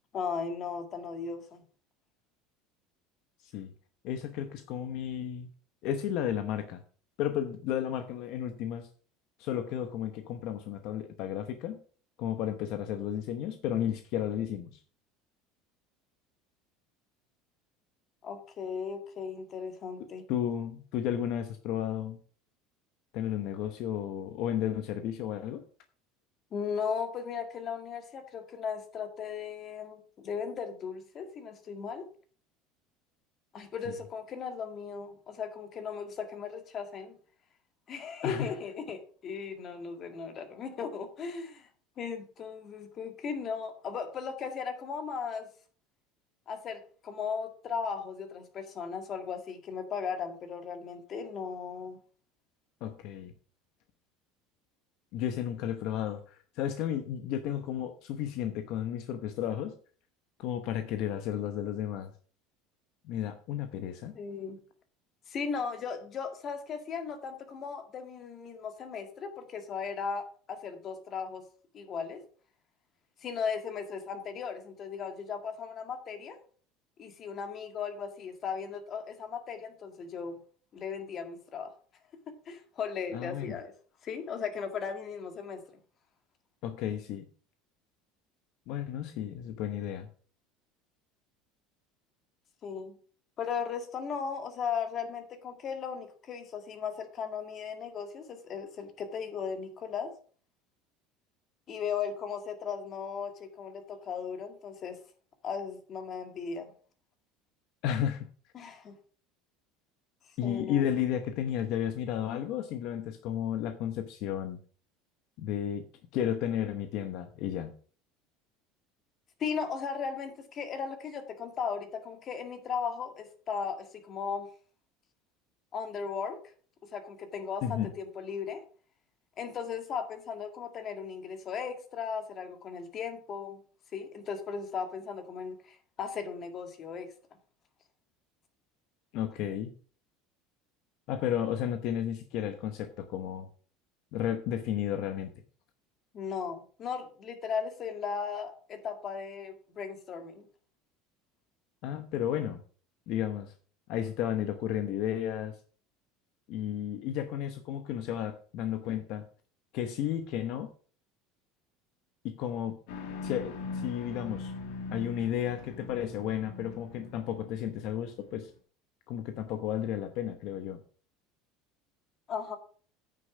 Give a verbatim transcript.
Ay, no, tan odiosa. Sí, esa creo que es como mi... Esa y la de la marca. Pero pues la de la marca en en últimas solo quedó como en que compramos una tableta gráfica como para empezar a hacer los diseños, pero ni siquiera los hicimos. Ok, ok, interesante. ¿Tú, tú ya alguna vez has probado tener un negocio o, o vender un servicio o algo? No, pues mira que en la universidad creo que una vez traté de, de vender dulces, si no estoy mal. Ay, pero eso Sí. como que no es lo mío. O sea, como que no me gusta que me rechacen. Y no, no sé, no era lo mío. Entonces, como que no. Ah, pu- Pues lo que hacía era como más hacer como trabajos de otras personas o algo así que me pagaran, pero realmente no. Ok. Yo ese nunca lo he probado. ¿Sabes que a mí yo tengo como suficiente con mis propios trabajos como para querer hacer los de los demás? Me da una pereza. Sí. Sí, no, yo, yo, ¿sabes qué hacía? No tanto como de mi mismo semestre, porque eso era hacer dos trabajos iguales, sino de semestres anteriores. Entonces, digamos, yo ya pasaba una materia y si un amigo o algo así estaba viendo to- esa materia, entonces yo le vendía mis trabajos o le, le Ah, hacía bueno. eso. ¿Sí? O sea, que no fuera mi mismo semestre. Ok, sí. Bueno, sí, es buena idea. Sí. Pero el resto no, o sea, realmente como que lo único que he visto así más cercano a mí de negocios es, es el que te digo de Nicolás. Y veo él cómo se trasnocha y cómo le toca duro, entonces a veces no me da envidia. Sí, ¿Y, y de no. la idea que tenías, ya habías mirado algo o simplemente es como la concepción de quiero tener mi tienda y ya? Sí, no, o sea, realmente es que era lo que yo te contaba ahorita, como que en mi trabajo está, estoy como underwork, o sea, como que tengo bastante Ujú. tiempo libre. Entonces estaba pensando como tener un ingreso extra, hacer algo con el tiempo, ¿sí? Entonces por eso estaba pensando como en hacer un negocio extra. Ok. Ah, pero, o sea, no tienes ni siquiera el concepto como re- definido realmente. No, no, literal estoy en la etapa de brainstorming. Ah, pero bueno, digamos, ahí sí te van a ir ocurriendo ideas y, y ya con eso como que uno se va dando cuenta que sí, que no, y como si, si digamos, hay una idea que te parece buena, pero como que tampoco te sientes a gusto, pues como que tampoco valdría la pena, creo yo. Ajá.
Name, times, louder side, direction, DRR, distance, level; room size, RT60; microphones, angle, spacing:
voice 1, 0.1-1.6 18.2-20.2 26.5-32.1 33.5-37.1 37.9-41.7 42.0-45.5 46.5-52.0 64.1-64.6 65.3-71.4 71.7-72.2 73.2-76.4 77.0-80.4 80.7-81.7 82.5-83.7 84.0-85.6 92.6-92.9 93.4-100.1 101.7-105.0 105.4-106.7 108.5-108.9 110.4-110.9 119.4-124.5 125.7-126.4 126.9-128.6 129.4-133.6 133.9-137.1 146.1-150.5 172.3-172.6, left 6 dB, 40° left, 7 dB, 1.9 m, -37 dB
voice 2, 4.0-5.5 5.8-6.8 7.2-8.9 9.4-11.8 12.2-14.8 20.3-22.2 23.1-25.6 38.2-38.5 52.8-53.3 55.1-59.7 60.4-62.1 63.0-64.1 83.1-83.6 86.6-87.3 88.7-90.1 107.8-108.3 110.4-114.6 115.4-115.8 116.1-117.7 127.6-127.9 139.1-139.7 141.1-143.5 144.1-145.3 151.8-152.6 153.1-153.5 153.9-155.6 156.5-159.2 159.7-160.7 162.2-162.8 163.2-164.5 164.9-168.5 169.1-170.8, left 10 dB, 60° left, 8 dB, 0.9 m, -33 dB
sound 1, 162.9-168.4, left 4 dB, 80° left, 1.6 m, -41 dB
9.0 x 6.7 x 5.1 m, 0.43 s
supercardioid pair, 125°, 0 cm